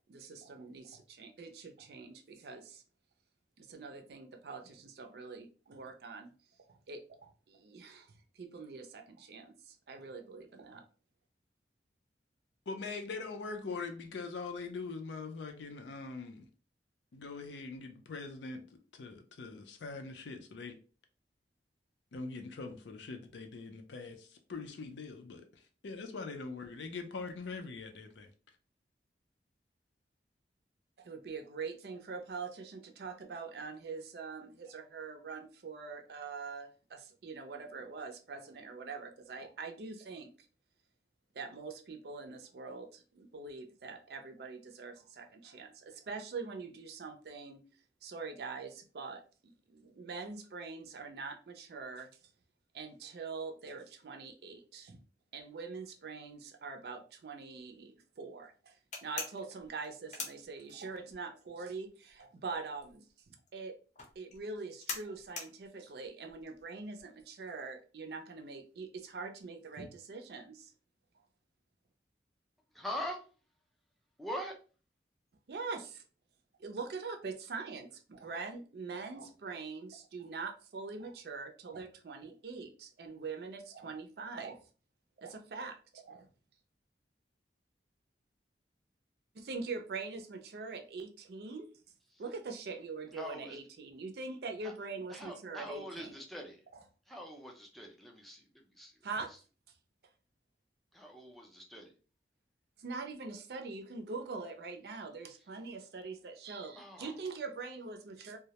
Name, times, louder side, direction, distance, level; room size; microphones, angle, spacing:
voice 1, 0.1-2.8 3.6-6.3 6.7-10.8 31.0-40.3 41.3-47.6 48.0-52.1 52.7-55.0 55.3-58.7 59.0-63.8 64.2-70.7 75.5-76.0 76.6-84.6 85.2-86.3 89.3-91.7 92.2-96.2 96.7-96.8 99.0-99.3 102.8-108.4, right 4 dB, 65° right, 0.4 m, -43 dB
voice 2, 12.7-16.5 17.1-18.7 18.9-20.8 22.1-28.3, left 4 dB, 85° left, 0.5 m, -42 dB
sound 1, 58.9-61.1 61.4-67.2, left 4 dB, 40° left, 0.6 m, -43 dB
voice 3, 72.7-73.2 74.2-74.5 93.1-93.6 95.1-96.6 97.1-98.4 98.8-98.9 100.9-101.8 106.8-107.1, left 1 dB, ahead, 0.4 m, -43 dB
2.2 x 2.0 x 2.8 m
head